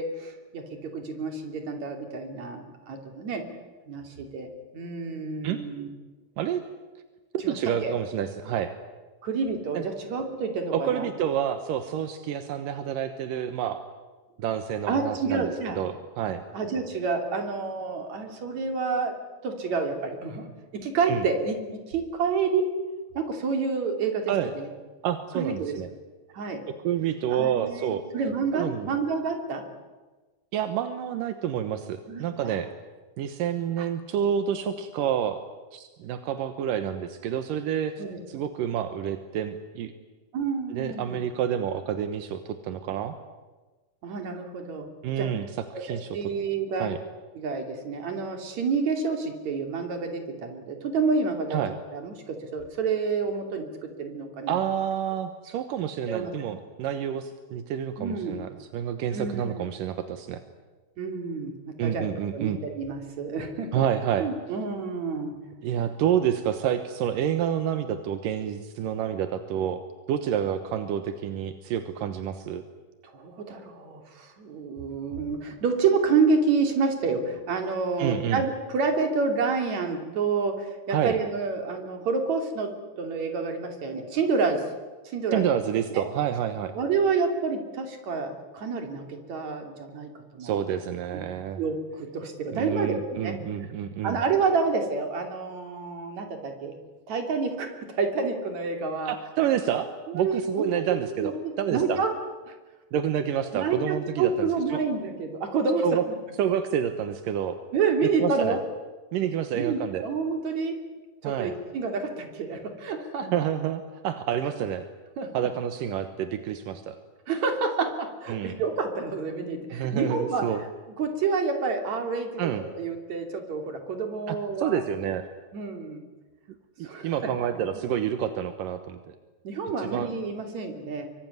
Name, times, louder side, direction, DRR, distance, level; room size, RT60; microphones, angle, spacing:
voice 1, 0.0-3.4 3.9-5.9 7.4-7.9 9.2-11.1 14.9-15.8 16.5-19.1 19.4-20.5 20.7-21.6 21.9-22.7 23.1-24.7 25.3-25.7 26.3-26.6 27.3-29.6 32.1-32.6 33.8-33.9 38.0-38.2 40.3-41.2 44.0-44.9 45.2-45.3 45.7-46.9 47.4-51.6 51.9-54.6 56.1-56.3 58.0-58.4 59.1-59.6 61.0-62.1 62.3-63.8 64.2-65.4 73.1-84.6 85.0-85.4 85.9-86.0 86.8-90.6 91.6-93.4 94.0-96.8 97.1-99.1 100.1-102.1 102.5-102.6 103.5-106.0 107.7-108.6 109.5-110.8 111.2-113.4 115.2-115.5 117.3-120.4 121.0-124.8 125.5-126.0 126.8-127.1 129.4-131.1, right 4 dB, 60° right, 5 dB, 4.1 m, -28 dB
voice 2, 7.3-8.7 9.7-9.9 10.7-13.8 14.4-16.4 21.1-21.2 24.3-24.5 25.0-25.9 26.8-28.0 28.5-28.9 30.5-32.7 33.2-35.4 35.7-39.9 40.7-43.2 45.0-45.5 45.7-46.2 46.8-47.0 51.5-51.7 54.5-60.4 61.8-62.6 63.7-64.3 65.6-69.8 70.1-72.6 78.0-78.4 80.9-81.2 85.3-86.7 90.4-91.6 92.5-94.2 99.1-99.9 100.1-102.0 102.9-104.8 105.8-106.0 106.4-107.6 108.2-108.6 109.1-110.1 111.2-111.5 113.2-114.8 115.3-117.0 118.3-118.5 119.7-120.6 122.4-122.6 124.3-125.3 126.8-129.0 129.8-130.1, right 9 dB, 85° right, 9 dB, 2.8 m, -28 dB
25.5 x 24.0 x 9.6 m, 1.2 s
omnidirectional pair, 3.8 m